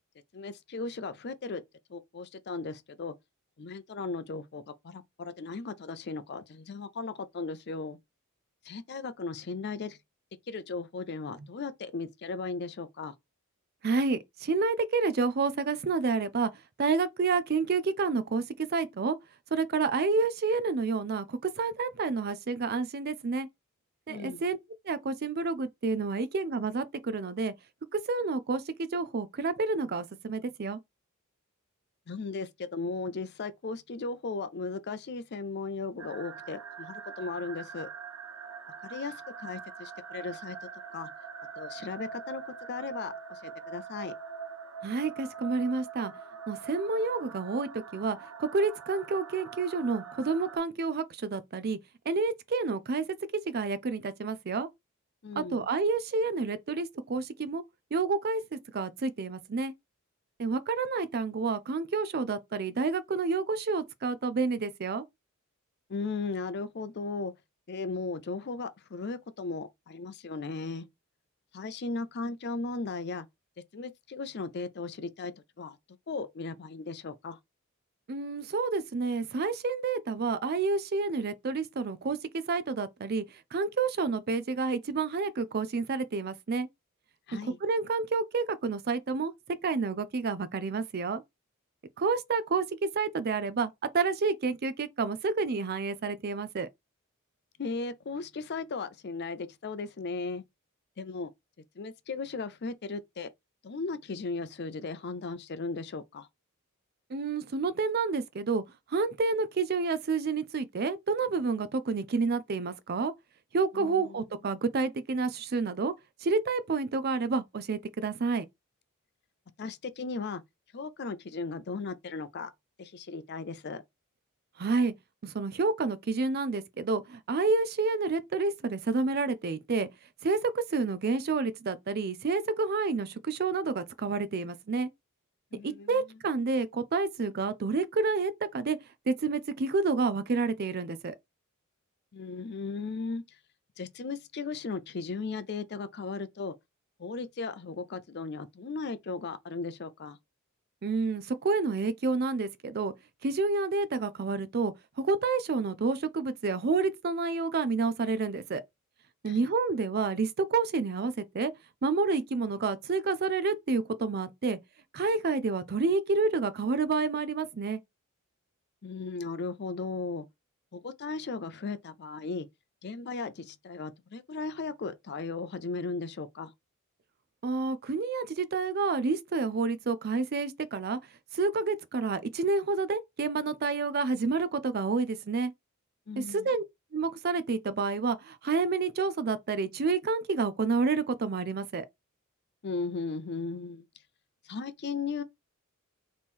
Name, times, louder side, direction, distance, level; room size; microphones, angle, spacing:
voice 1, 0.3-1.6 1.9-3.1 3.6-8.0 8.6-10.0 10.5-13.1 24.1-24.4 32.1-37.9 38.8-40.6 40.9-41.1 41.6-44.1 55.2-55.7 65.9-67.3 67.7-70.9 71.5-73.3 73.7-75.3 75.6-75.8 76.1-77.4 87.3-87.6 97.6-100.4 101.0-101.3 101.8-103.3 103.6-106.3 113.7-114.2 119.6-120.4 120.7-122.5 122.8-123.8 135.5-136.0 142.1-143.2 143.8-146.5 147.0-150.2 159.3-159.5 168.8-170.3 170.7-172.5 172.8-176.5 186.1-186.5 192.6-193.9 194.4-195.2, left 4 dB, 50° left, 0.5 m, -36 dB
voice 2, 13.8-16.5 16.8-18.4 18.7-19.2 19.5-23.5 24.1-24.6 24.8-27.5 27.9-30.8 44.8-46.1 46.5-51.8 52.1-53.0 53.5-54.7 55.4-57.6 57.9-59.7 60.4-65.0 78.1-83.2 83.5-86.7 87.4-89.3 89.6-91.2 92.0-96.7 107.1-108.6 108.9-113.1 113.5-115.9 116.2-118.5 124.6-124.9 125.2-129.9 130.2-134.9 135.6-138.8 139.1-141.1 150.8-152.9 153.2-158.6 159.2-161.5 161.8-164.6 164.9-167.8 177.4-181.0 181.3-185.5 186.2-186.6 186.9-191.9, right 4 dB, 45° right, 0.5 m, -29 dB
sound 1, 36.0-50.6, right 6 dB, 90° right, 1.1 m, -43 dB
3.6 x 3.0 x 4.2 m
head